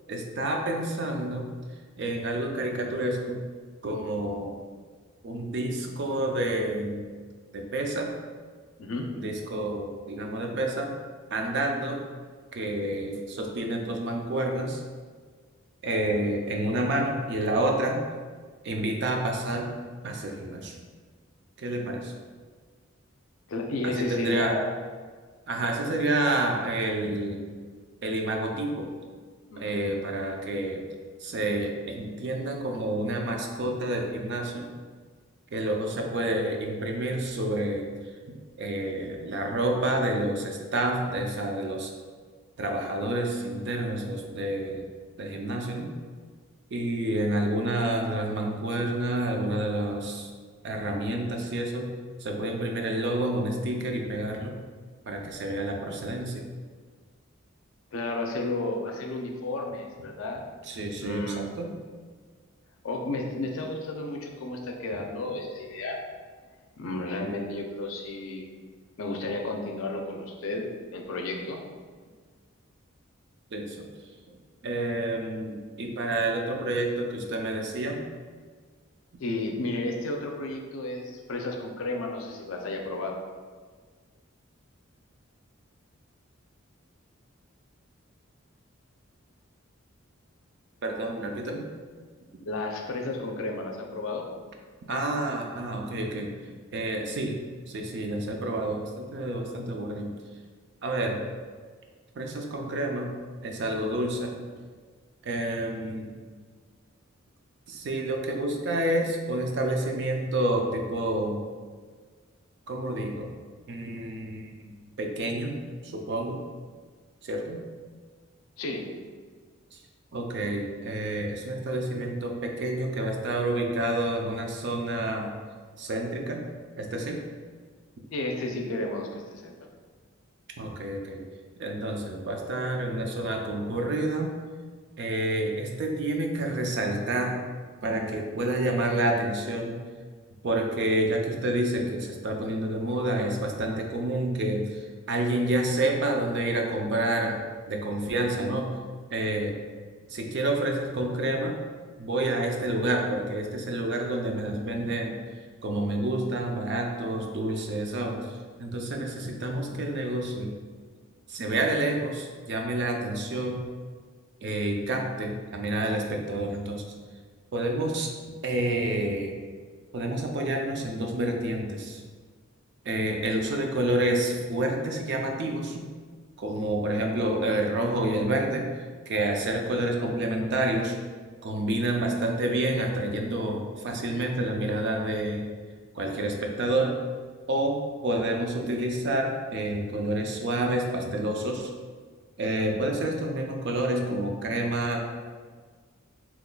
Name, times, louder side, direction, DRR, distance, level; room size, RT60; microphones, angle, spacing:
voice 1, 0.1-1.5 2.0-3.4 3.8-4.5 5.2-7.1 7.5-8.1 9.1-10.9 11.3-12.0 12.5-14.8 15.8-18.1 18.6-19.7 20.0-20.8 21.6-22.1 23.8-24.6 25.5-27.4 28.0-28.9 29.6-30.8 31.2-34.7 35.5-37.9 38.6-41.9 42.6-44.8 45.2-45.9 46.7-50.3 50.6-51.9 52.2-54.6 55.1-56.4 60.7-61.7 67.2-67.3 73.5-73.9 74.3-74.4 74.6-78.0 90.8-91.7 94.9-96.3 96.7-97.4 97.7-100.1 100.8-101.2 102.2-103.1 103.4-104.4 105.2-106.1 107.7-111.4 112.7-113.3 113.7-116.4 117.2-117.6 119.7-119.8 120.1-125.3 125.8-126.5 126.8-127.2 130.6-131.2 131.6-134.4 135.0-137.4 137.8-139.8 140.4-148.8 149.1-149.6 150.1-151.6 152.0-155.2 155.6-158.3 158.6-160.5 161.3-163.6 164.4-167.0 167.5-168.1 168.4-169.4 169.9-172.0 172.8-175.8 176.4-178.7 179.1-181.0 181.4-185.5 185.9-187.0 187.5-191.7 192.4-195.0, right 1 dB, 60° right, 2 dB, 0.4 m, -29 dB
voice 2, 23.5-24.7 29.5-29.8 57.9-60.4 61.0-61.5 62.8-66.0 66.8-68.4 69.0-71.6 79.2-83.2 92.5-94.3 118.6-118.9 128.1-129.5, left 2 dB, 75° left, 2 dB, 0.5 m, -32 dB
3.8 x 2.9 x 2.2 m, 1.5 s
head